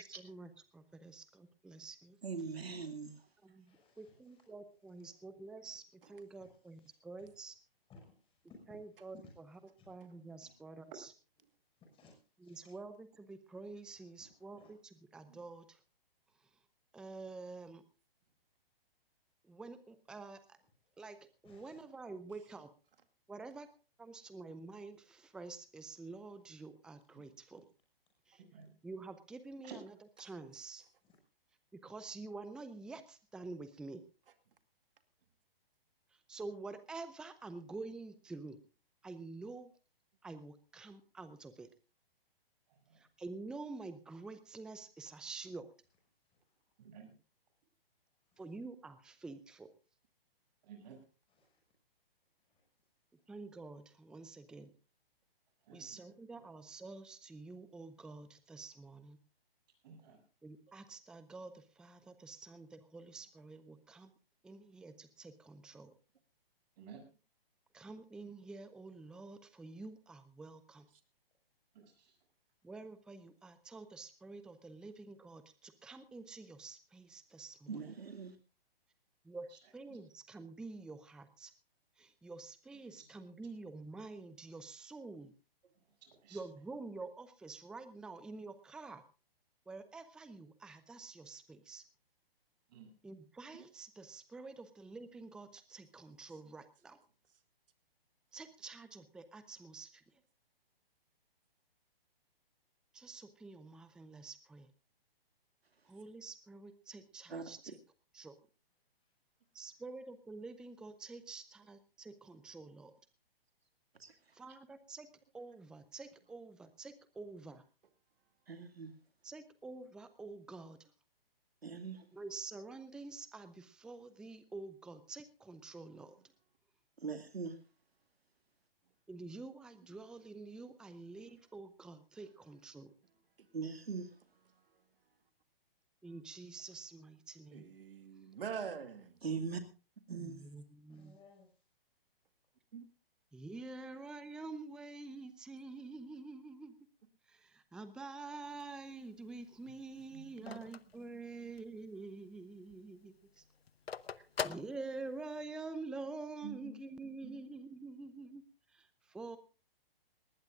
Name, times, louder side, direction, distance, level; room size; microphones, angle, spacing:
voice 1, 0.2-2.2 3.4-7.5 8.7-9.2 9.9-11.1 12.4-14.8 15.1-15.8 16.9-17.8 19.5-20.6 21.0-21.2 21.4-22.7 23.3-23.7 24.0-27.6 28.3-28.4 28.8-30.8 31.7-34.0 36.3-38.6 39.0-39.7 40.2-41.7 43.0-45.7 48.4-49.7 53.3-54.7 55.7-59.2 60.4-64.1 64.4-65.9 67.7-70.8 72.6-77.8 79.2-79.5 79.7-81.5 82.0-85.3 86.3-89.0 89.7-91.8 93.0-97.0 98.3-100.0 102.9-104.7 105.9-107.8 108.1-108.3 109.5-112.9 114.3-115.1 115.3-117.6 119.2-120.9 122.1-126.1 129.1-132.9 136.0-137.7 140.2-141.2 143.3-146.7 147.3-153.4 154.4-158.4 158.7-159.4, right 3 dB, 5° right, 0.6 m, -48 dB
voice 2, 2.2-3.1 77.7-78.4 107.3-107.7 114.0-114.1 118.5-118.9 121.6-122.1 127.0-127.6 133.5-134.1 139.2-139.6 140.1-140.6, right 5 dB, 85° right, 2.3 m, -41 dB
voice 3, 3.7-5.3 6.2-7.4 7.9-10.6 11.8-12.2 12.4-12.7 14.2-14.7 20.6-20.7 21.4-21.9 31.0-31.2 46.3-46.6 48.3-48.5 51.3-51.6 52.4-52.6 109.0-109.1 109.6-109.8 140.9-141.6, left 3 dB, 15° left, 6.0 m, -63 dB
voice 4, 28.4-28.7 29.6-29.7 42.9-43.0 46.8-47.1 50.6-51.0 55.7-56.0 59.8-60.2 66.8-67.0 71.7-72.1 79.5-79.6 83.0-83.1 86.0-86.4 92.7-92.9 150.1-150.8 151.4-151.5 156.4-156.7 157.2-157.4, right 8 dB, 45° right, 7.2 m, -52 dB
voice 5, 133.0-133.6 134.4-135.2 136.0-136.2 137.5-139.2 142.7-142.9, right 7 dB, 65° right, 2.4 m, -49 dB
Telephone, 148.4-151.8 152.2-152.3 152.6-155.5, left 7 dB, 80° left, 0.9 m, -44 dB
19.5 x 19.0 x 2.5 m
figure-of-eight pair, 135°, 30 cm